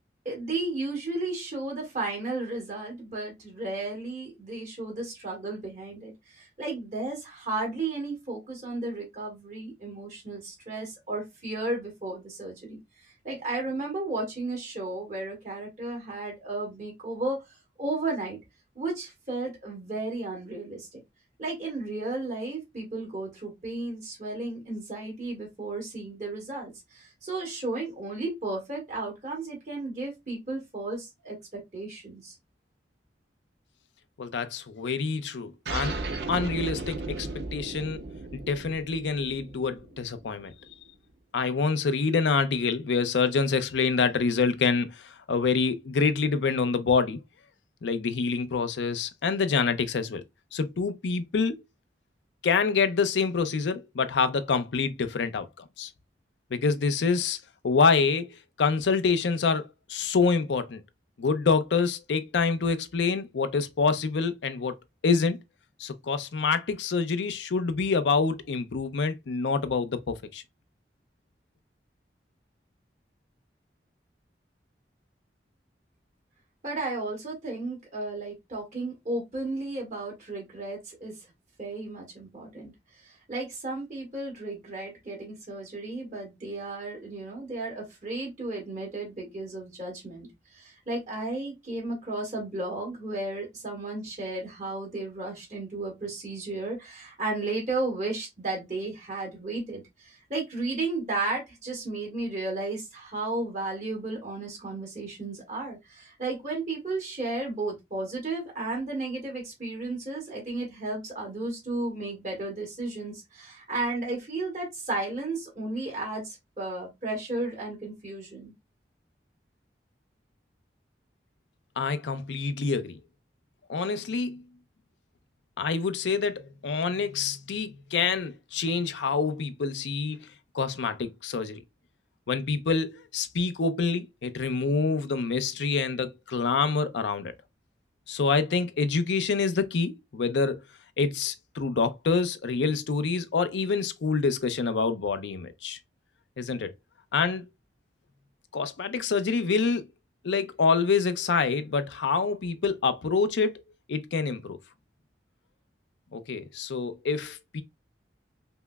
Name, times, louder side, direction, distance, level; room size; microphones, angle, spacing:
voice 1, 0.2-12.8 13.2-17.4 17.8-18.4 18.7-21.0 21.4-32.3 76.6-81.1 81.6-82.7 83.0-118.5, right 2 dB, 45° right, 1.5 m, -34 dB
voice 2, 34.2-36.0 36.3-38.0 38.3-40.5 41.3-47.2 47.8-50.2 50.5-51.6 52.4-55.9 56.5-57.4 57.6-60.8 61.2-64.8 65.0-65.4 65.8-70.4 121.8-123.0 123.7-124.4 125.6-130.3 130.5-131.6 132.3-137.3 138.1-140.6 141.0-145.8 146.4-146.7 147.1-147.4 148.5-149.9 150.2-153.5 153.9-154.6 156.1-157.6, left 4 dB, 85° left, 0.5 m, -26 dB
sound 1, 35.7-40.7, right 3 dB, 70° right, 0.6 m, -36 dB
5.4 x 2.0 x 2.2 m
head